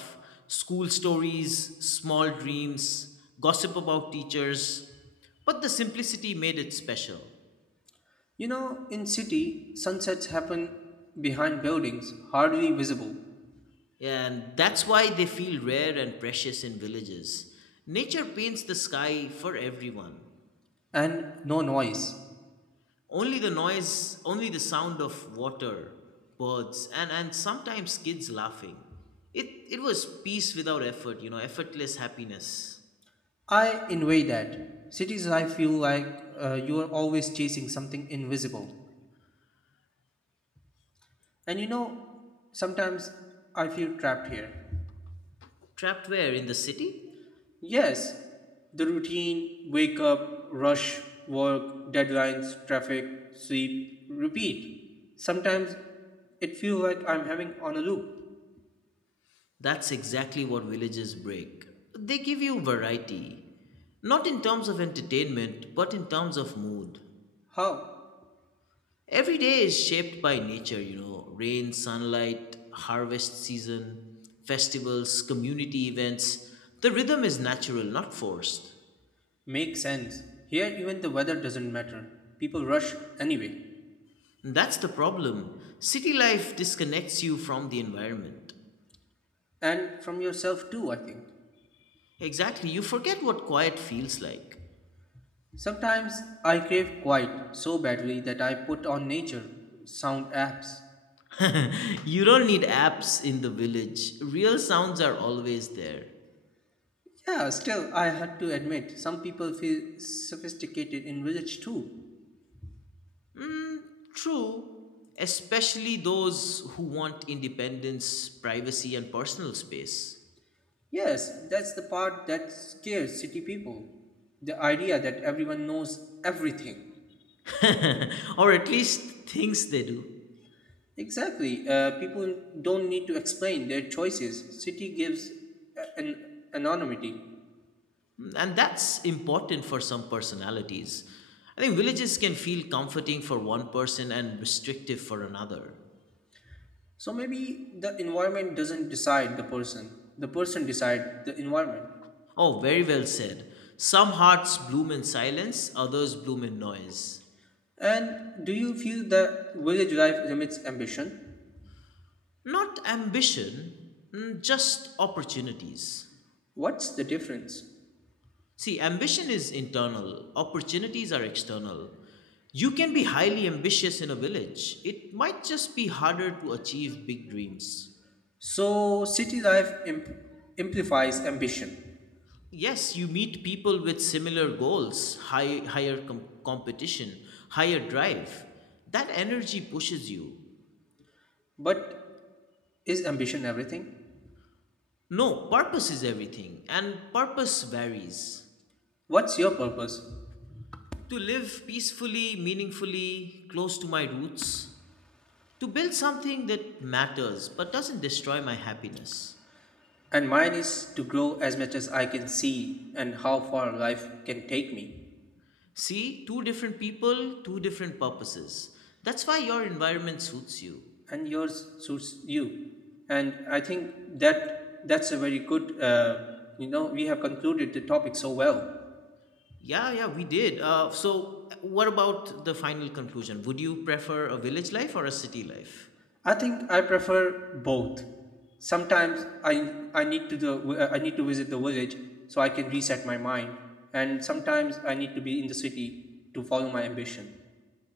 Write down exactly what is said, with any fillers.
school stories, small dreams, gossip about teachers, but the simplicity made it special. You know, in city, sunsets happen behind buildings, hardly visible. And that's why they feel rare and precious in villages. Nature paints the sky for everyone. And no noise. Only the noise, only the sound of water, birds, and, and sometimes kids laughing. It, it was peace without effort, you know, effortless happiness. I envy that. Cities, I feel like uh, you are always chasing something invisible. And you know, sometimes I feel trapped here. Trapped where? In the city? Yes, the routine, wake up, rush, work, deadlines, traffic, sleep, repeat. Sometimes it feels like I'm having on a loop. That's exactly what villages break. They give you variety. Not in terms of entertainment, but in terms of mood. How? Every day is shaped by nature, you know, rain, sunlight, harvest season, festivals, community events. The rhythm is natural, not forced. Makes sense. Here, even the weather doesn't matter. People rush anyway. That's the problem. City life disconnects you from the environment. And from yourself too, I think. Exactly, you forget what quiet feels like. Sometimes I crave quiet so badly that I put on nature sound apps. You don't need apps in the village. Real sounds are always there. Yeah, still, I had to admit, some people feel sophisticated in village too. Mm, true. Especially those who want independence, privacy, and personal space. Yes, that's the part that scares city people. The idea that everyone knows everything. Or at least thinks they do. Exactly. Uh, people don't need to explain their choices. City gives a- an anonymity. And that's important for some personalities. I think villages can feel comforting for one person and restrictive for another. So maybe the environment doesn't decide the person. The person decides the environment. Oh, very well said. Some hearts bloom in silence, others bloom in noise. And do you feel that village life limits ambition? Not ambition, mm, just opportunities. What's the difference? See, ambition is internal, opportunities are external. You can be highly ambitious in a village. It might just be harder to achieve big dreams. So, city life imp- amplifies ambition. Yes, you meet people with similar goals, high, higher com- competition, higher drive. That energy pushes you. But is ambition everything? No, purpose is everything, and purpose varies. What's your purpose? To live peacefully, meaningfully, close to my roots. To build something that matters but doesn't destroy my happiness. And mine is to grow as much as I can see and how far life can take me. See, two different people, two different purposes. That's why your environment suits you. And yours suits you. And I think that that's a very good, uh, you know, we have concluded the topic so well. Yeah, yeah, we did. Uh, so, what about the final conclusion? Would you prefer a village life or a city life? I think I prefer both. Sometimes I I need to the uh, I need to visit the village so I can reset my mind, and sometimes I need to be in the city to follow my ambition.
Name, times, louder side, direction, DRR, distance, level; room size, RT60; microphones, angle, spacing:
voice 1, 0.0-3.1 3.4-4.8 5.5-7.2 14.0-17.4 17.9-20.2 23.1-25.9 26.4-28.8 29.3-32.8 45.8-47.0 59.6-61.5 61.9-63.4 64.0-66.9 69.1-72.4 72.7-74.0 74.5-76.4 76.8-78.6 84.4-85.5 85.8-88.4 92.2-94.4 101.3-106.1 113.3-113.8 114.1-114.7 115.2-120.2 127.5-129.0 129.3-130.1 138.2-141.3 141.6-145.7 152.4-157.2 162.4-163.7 164.1-166.1 168.6-171.9 172.5-177.9 182.5-188.4 188.9-190.3 195.1-198.4 201.1-204.7 205.6-209.3 215.8-218.7 219.0-220.8 229.6-231.3 231.6-235.9, left 6 dB, 70° left, 15 dB, 0.4 m, -29 dB
voice 2, 8.4-10.7 11.2-13.1 20.9-22.1 33.5-34.5 34.9-36.0 36.3-38.7 41.5-41.9 42.5-43.1 43.5-44.5 47.6-48.1 48.7-50.2 50.4-51.0 51.3-53.0 53.4-53.7 54.1-54.5 55.2-55.8 56.4-58.0 67.5-67.8 79.5-80.2 80.5-82.0 82.4-83.5 89.6-91.2 95.6-100.8 107.3-111.9 120.9-123.8 124.4-126.0 126.2-126.8 131.0-135.3 135.8-136.2 136.5-137.1 147.0-149.9 150.2-151.9 157.8-161.1 166.6-167.6 178.4-180.1 180.6-181.7 191.6-191.8 192.9-193.9 199.1-200.0 210.1-212.7 212.9-214.9 221.1-222.5 223.1-224.4 224.8-226.2 226.6-228.6 236.2-237.9 238.6-241.9 242.3-243.5 243.9-245.9 246.3-247.3, left 1 dB, 5° left, 9 dB, 0.4 m, -29 dB
10.0 x 6.8 x 4.5 m, 1.4 s
head